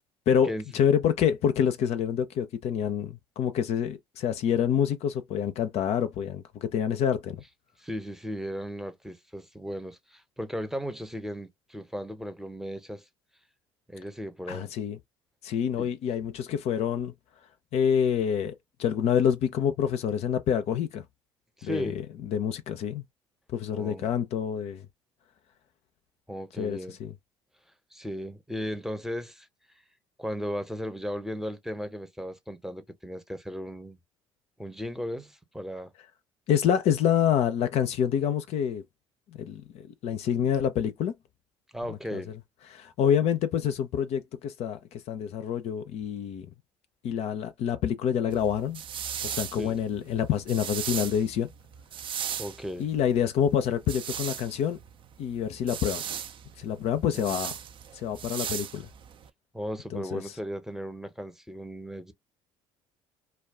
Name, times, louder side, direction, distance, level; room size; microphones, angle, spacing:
voice 1, 0.3-7.4 14.5-15.0 15.4-17.1 17.7-18.5 18.8-21.0 21.6-21.9 22.2-23.0 23.5-24.8 26.6-27.1 36.5-38.8 39.3-41.1 42.1-42.2 42.7-46.5 47.0-48.8 49.2-51.5 52.8-54.8 55.2-56.0 56.6-57.5 58.0-58.9 59.9-60.2, left 8 dB, 55° left, 0.5 m, -27 dB
voice 2, 7.8-13.0 13.9-14.7 15.8-15.9 21.6-22.0 23.7-24.1 26.3-27.0 27.9-29.5 30.2-34.0 34.6-35.9 41.7-42.3 49.6-49.8 52.4-52.9 57.1-57.5 59.5-62.1, equal, 5° right, 0.8 m, -36 dB
sound 1, 48.3-59.3, right 9 dB, 40° right, 0.4 m, -37 dB
2.3 x 2.2 x 3.4 m
hypercardioid pair, 60°, 13 cm